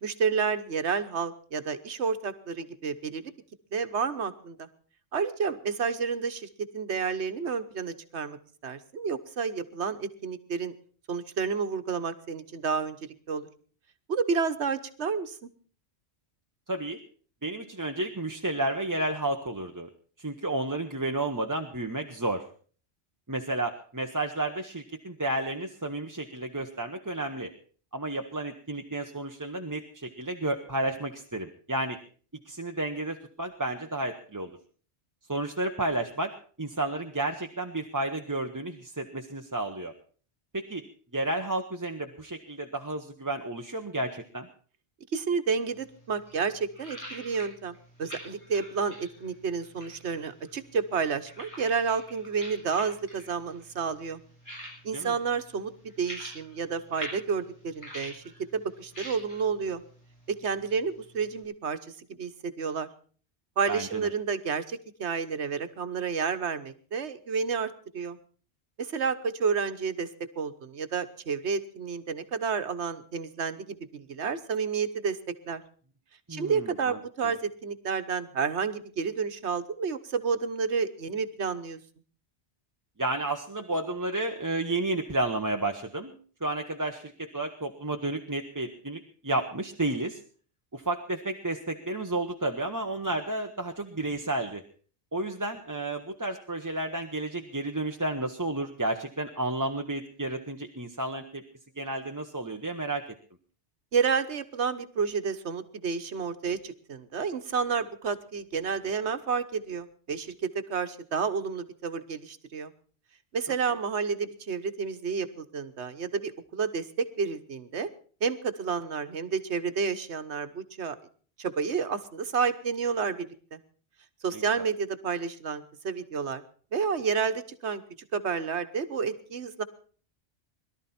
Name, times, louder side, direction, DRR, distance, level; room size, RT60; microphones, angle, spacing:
voice 1, 0.0-3.3 3.7-4.7 5.1-6.5 6.7-8.4 8.6-10.7 11.1-13.0 13.3-13.5 14.1-15.5 45.1-54.2 54.8-55.7 56.0-58.2 58.5-59.8 60.3-61.8 62.2-62.9 63.6-68.2 68.8-70.1 70.4-75.2 75.5-75.6 76.3-81.8 103.9-112.7 113.3-117.9 118.2-121.0 121.4-123.6 124.2-126.4 126.7-127.8 128.1-129.6, right 5 dB, 90° right, 10 dB, 1.5 m, -30 dB
voice 2, 16.7-17.0 17.4-19.9 20.2-22.4 23.3-27.5 27.9-32.0 32.5-34.5 35.3-39.9 40.5-40.8 41.1-44.5 54.9-55.1 63.7-63.9 76.3-77.0 77.2-77.3 83.0-86.1 86.4-90.2 90.7-94.6 95.1-101.4 101.8-103.0 124.3-124.4, right 2 dB, 20° right, 4 dB, 1.0 m, -31 dB
sound 1, 45.7-61.4, equal, 50° left, 7.0 m, -47 dB
21.5 x 13.0 x 4.3 m, 0.42 s
omnidirectional pair, 1.1 m